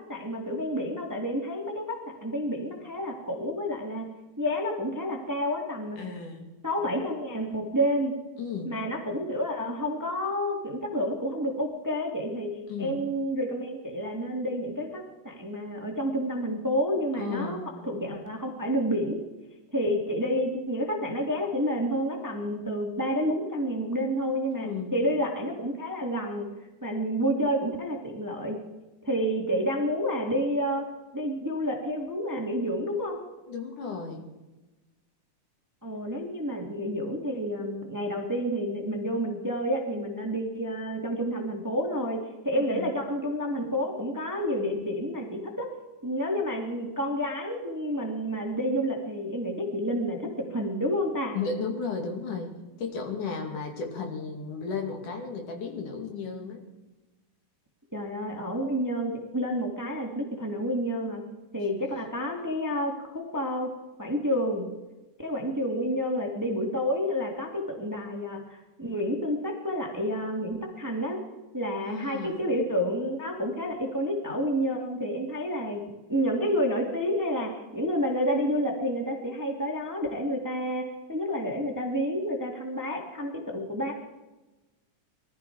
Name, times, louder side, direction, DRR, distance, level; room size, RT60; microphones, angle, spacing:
voice 1, 0.0-4.1 4.4-6.0 6.6-8.1 8.6-17.6 17.8-19.2 19.7-26.5 26.8-28.6 29.0-30.9 31.1-33.2 35.8-42.2 42.4-45.7 46.0-51.3 57.9-61.2 61.5-63.7 64.0-64.7 65.2-71.2 71.5-75.8 76.1-83.9, equal, 10° right, 1 dB, 1.5 m, -29 dB
voice 2, 6.0-6.4 8.4-8.7 12.7-13.0 17.2-17.7 24.6-25.0 33.5-34.3 42.6-42.9 51.3-52.5 52.8-56.6 71.9-72.4, left 5 dB, 80° left, 3 dB, 3.9 m, -34 dB
22.0 x 14.5 x 4.6 m, 1.1 s
omnidirectional pair, 3.6 m